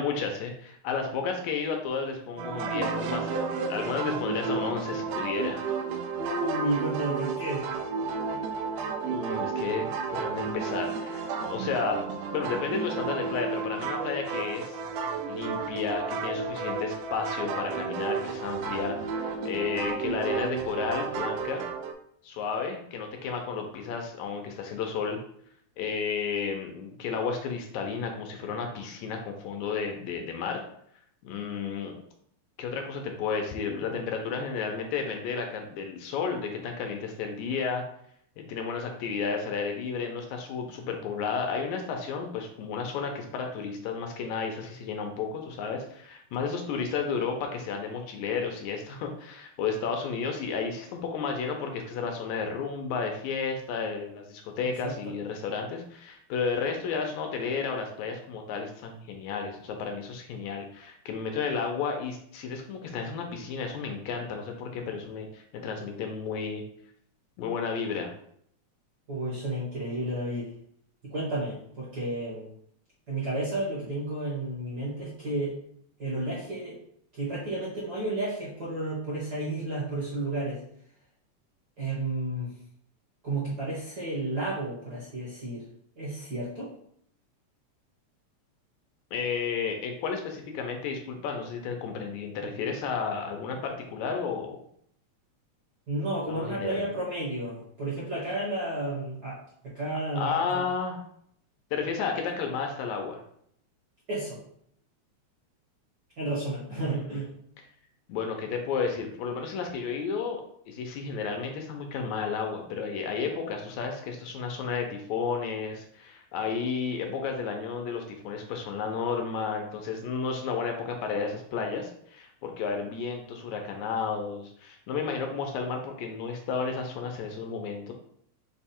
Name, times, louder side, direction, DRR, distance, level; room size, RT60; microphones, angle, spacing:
voice 1, 0.0-5.6 9.0-12.0 12.3-14.8 15.3-21.6 22.2-25.2 25.8-30.6 31.2-32.0 32.6-37.8 38.4-66.6 67.4-68.1 89.1-94.6 96.3-96.8 100.2-101.0 101.7-103.2 106.7-107.3 108.1-110.4 110.7-127.9, left 5 dB, 80° left, 3 dB, 1.9 m, -32 dB
sound 1, 2.4-21.9, right 5 dB, 85° right, 1.4 m, -32 dB
voice 2, 6.2-7.7 54.8-54.9 69.1-70.5 71.0-72.5 73.1-75.6 76.0-76.8 77.1-80.6 81.8-82.5 83.2-85.6 85.9-86.7 95.9-99.4 99.6-100.6 104.1-104.4 106.2-107.3, right 2 dB, 45° right, -7 dB, 1.4 m, -32 dB
5.3 x 2.3 x 4.3 m, 0.68 s
omnidirectional pair, 3.4 m